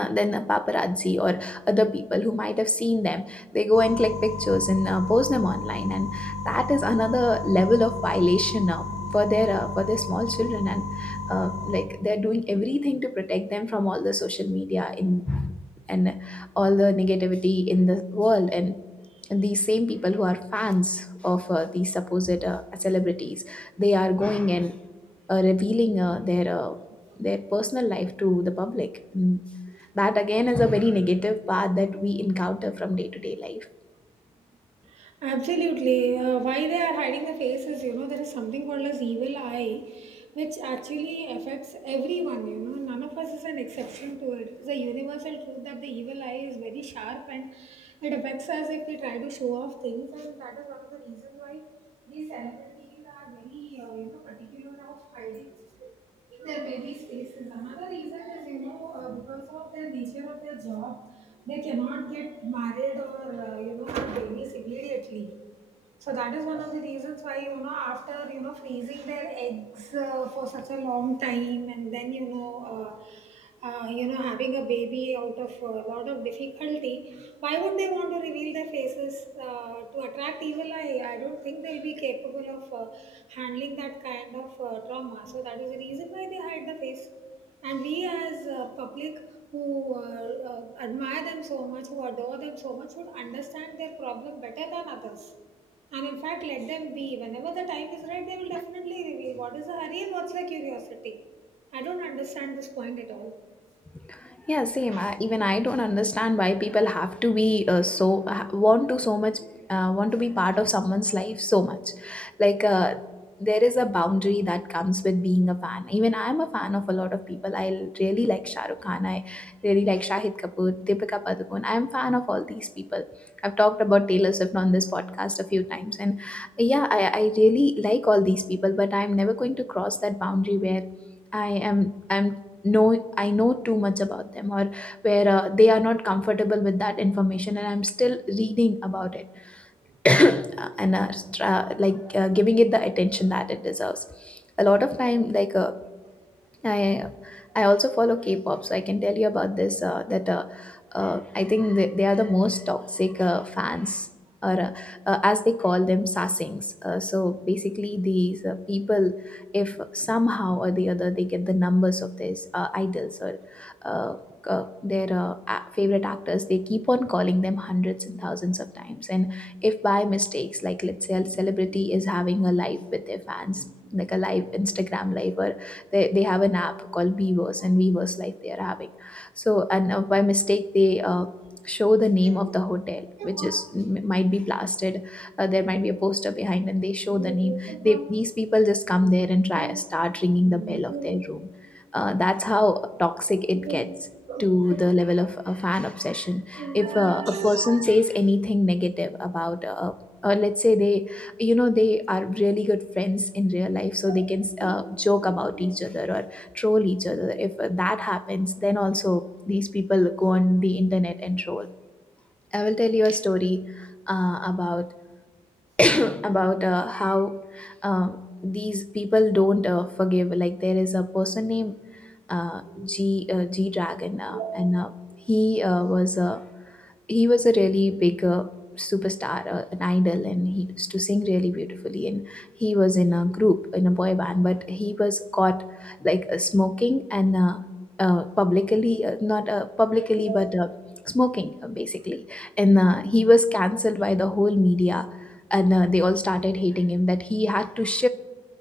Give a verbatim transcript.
then a paparazzi or other people who might have seen them, they go and click pictures and uh, post them online, and that is another level of violation now for their uh, for their small children. And uh, like they're doing everything to protect them from all the social media in and all the negativity in the world. And, and these same people who are fans of uh, these supposed uh, celebrities, they are going and uh, revealing uh, their uh, their personal life to the public. Mm. That again is a very negative part that we encounter from day to day life. Absolutely. Uh, why they are hiding the faces, you know, there is something called as evil eye, which actually affects everyone, you know. None of us is an exception to it. It's a universal truth that the evil eye is very sharp and it affects us if we try to show off things. And that is one of the reasons why these celebrities are very, uh, you know, particular of hiding their babies' faces. Another reason is, you know, uh, because of the nature of their job, they cannot get married or, uh, you know, have babies immediately. So that is one of the reasons why, you know, after, you know, freezing their eggs uh, for such a long time and then, you know, uh, uh, you know, having a baby out of a lot of difficulty, why would they want to reveal their faces uh, to attract evil eye? I don't think they'll be capable of uh, handling that kind of uh, trauma. So that is the reason why they hide the face. And we as uh, public who uh, uh, admire them so much, who adore them so much, would understand their problem better than others. And in fact, let them be. Whenever the time is right, they will definitely reveal. What is the hurry and what's the curiosity? I don't understand this point at all. Yeah, same. I, even I don't understand why people have to be uh, so ha- want to so much uh, want to be part of someone's life so much. Like uh, there is a boundary that comes with being a fan. Even I am a fan of a lot of people. I really like Shah Rukh Khan. I really like Shahid Kapoor, Deepika Padukone. I am fan of all these people. I've talked about Taylor Swift on this podcast a few times, and yeah, I, I really like all these people. But I'm never going to cross that boundary where I am I'm know I know too much about them, or where uh, they are not comfortable with that information and I'm still reading about it and uh, stra- like uh, giving it the attention that it deserves. A lot of time, like uh, I I also follow K-pop, so I can tell you about this. Uh, that uh, uh, I think they, they are the most toxic uh, fans, or uh, uh, as they call them, sasaengs. Uh, so basically, these uh, people, if somehow or the other they get the numbers of these uh, idols or uh, uh, their uh, a- favorite actors, they keep on calling them hundreds and thousands of times. And if by mistakes, like let's say a celebrity is having a live with their fans, like a live Instagram live, or they, they have an app called Beavers, and Weavers Life they are having. So, and uh, by mistake, they uh, show the name of the hotel, which is m- might be plastered. Uh, there might be a poster behind, and they show the name. They These people just come there and try start ringing the bell of their room. Uh, that's how toxic it gets, to the level of a fan obsession. If uh, a person says anything negative about uh, or let's say they, you know, they are really good friends in real life, so they can uh, joke about each other or troll each other. If uh, that happens, then also these people go on the internet and troll. I will tell you a story uh, about about uh, how uh, these people don't uh, forgive. Like there is a person named uh, G uh, G Dragon, uh, and uh, he uh, was a he was a really big uh, superstar, uh, an idol, and he used to sing really beautifully. And he was in a group, in a boy band, but he was caught like uh, smoking and uh, uh, publicly, uh, not uh, publicly, but uh, smoking uh, basically. And uh, he was cancelled by the whole media, and uh, they all started hating him that he had to shift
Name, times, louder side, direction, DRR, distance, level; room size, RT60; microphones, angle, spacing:
voice 1, 0.0-8.9 9.1-15.6 15.9-18.8 19.3-24.8 25.3-26.8 27.2-29.5 30.0-33.7 104.1-113.0 113.4-123.1 123.4-130.9 131.3-139.7 140.0-145.8 146.6-154.1 154.4-164.2 164.4-173.6 173.9-181.3 181.6-191.4 191.9-193.9 194.4-199.9 200.2-211.7 212.5-214.9 215.8-221.7 222.3-224.9 225.3-226.4 227.1-228.5 228.8-237.6 238.0-240.7 241.1-248.1, left 1 dB, 10° left, 13 dB, 0.4 m, -24 dB
sound 1, 3.7-11.8, left 3 dB, 65° left, 1.5 m, -32 dB
voice 2, 34.9-51.6 52.1-55.5 55.8-55.9 56.3-61.0 61.4-65.3 66.0-87.1 87.6-89.2 89.5-95.3 95.9-101.2 101.7-103.4 104.9-105.1 110.5-110.7 157.0-157.1 171.2-171.3 171.7-172.1 173.5-174.5 177.6-177.7 182.3-182.5 183.2-183.6 187.1-188.1 189.0-189.1 189.5-189.8 190.4-191.2 193.5-194.0 194.3-194.4 194.7-194.9 195.2-195.4 196.5-197.8 204.0-204.3 204.6-204.7 205.2-205.7 206.3-206.4 213.0-213.2 222.6-223.0 224.3-224.7 240.2-240.4 242.2-242.3, right 5 dB, 75° right, 4 dB, 2.0 m, -33 dB
25.0 x 10.5 x 4.5 m, 1.4 s
wide cardioid pair, 160°, 11 cm